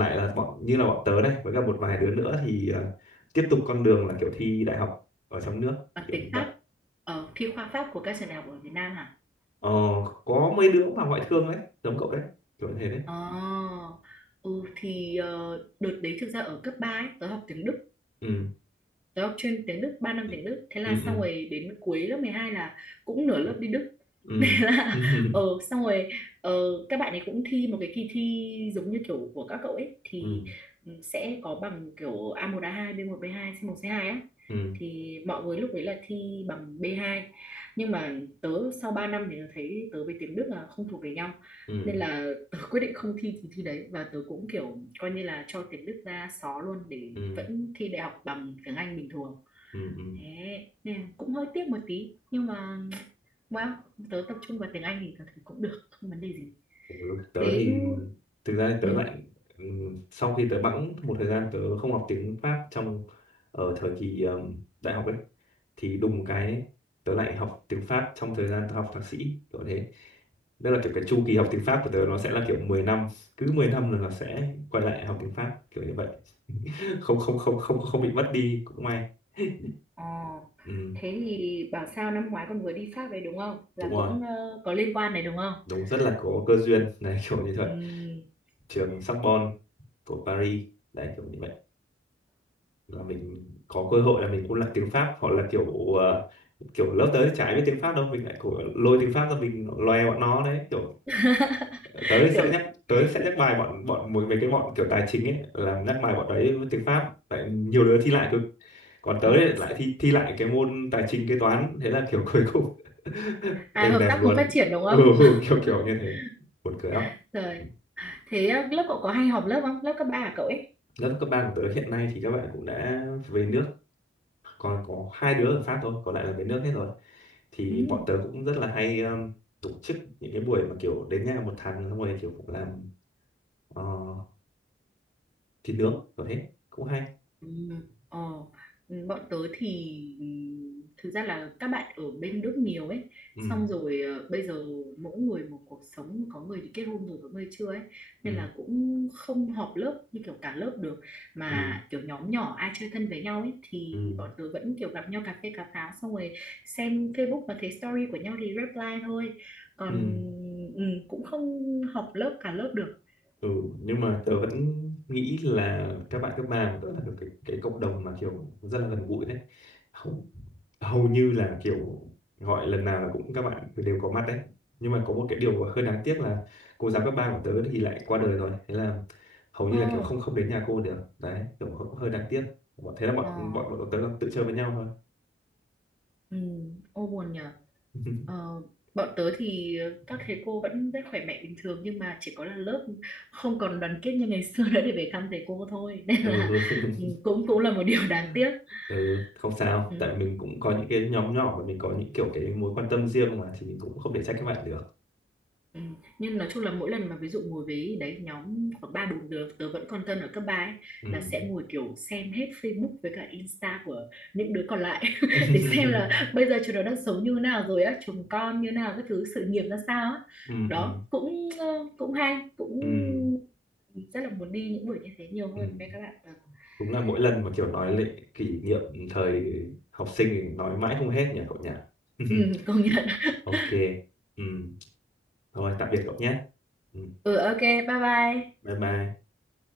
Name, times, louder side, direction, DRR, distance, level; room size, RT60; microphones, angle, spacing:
voice 1, 0.0-2.9 3.3-4.9 5.3-5.7 6.1-6.3 9.6-11.6 11.8-12.2 12.6-13.0 18.2-18.5 20.9-21.2 24.3-24.6 24.9-25.4 30.2-30.5 34.5-34.7 41.7-42.0 47.2-47.4 49.7-50.2 56.9-58.0 58.5-59.0 59.6-63.0 63.5-65.1 65.8-66.6 67.1-69.3 69.6-69.8 70.6-73.1 73.4-75.5 75.7-76.1 76.6-79.0 79.4-79.7 80.6-81.0 83.8-84.1 85.7-88.0 88.7-89.5 90.1-90.6 90.9-91.5 92.9-93.4 93.7-96.2 96.7-100.8 101.9-102.6 102.9-108.4 109.0-112.7 113.1-113.5 113.8-114.4 114.9-116.2 116.6-117.1 121.0-123.7 124.4-126.9 127.6-129.3 129.6-129.9 130.2-132.9 133.8-134.2 135.6-136.4 136.8-137.0 143.4-143.6 148.2-148.4 151.5-151.7 153.9-154.3 159.9-160.2 163.4-167.1 167.5-169.4 169.9-170.2 170.8-172.1 172.4-174.4 174.8-179.0 179.5-182.4 182.8-184.9 187.9-188.2 196.2-196.9 198.9-204.8 211.0-211.4 215.3-216.0 220.5-221.0 222.8-223.2 225.6-225.8 226.8-228.1 228.4-231.8 232.2-232.4 233.7-233.9 234.4-234.7 235.5-236.4 236.9-237.1 238.7-239.1, left 1 dB, 45° left, 2 dB, 3.7 m, -26 dB
voice 2, 6.0-6.5 7.1-9.1 13.1-17.8 19.2-23.8 24.4-34.5 34.8-49.4 49.6-49.8 50.2-53.0 53.5-55.1 55.5-56.5 56.8-57.1 57.4-58.0 58.8-59.0 80.0-80.7 80.9-85.9 87.6-88.2 101.1-102.5 102.9-103.1 109.2-109.5 113.6-115.3 115.6-115.7 116.0-116.3 116.9-117.6 118.0-120.6 127.7-128.1 137.4-137.8 138.1-145.6 146.0-162.9 179.7-180.1 183.2-183.6 186.3-187.5 188.3-188.7 189.0-199.3 199.9-200.1 205.7-223.4 223.9-226.9 232.3-233.8 237.2-238.5, right 1 dB, 5° right, -5 dB, 1.9 m, -31 dB
19.0 x 7.2 x 2.6 m, 0.29 s
head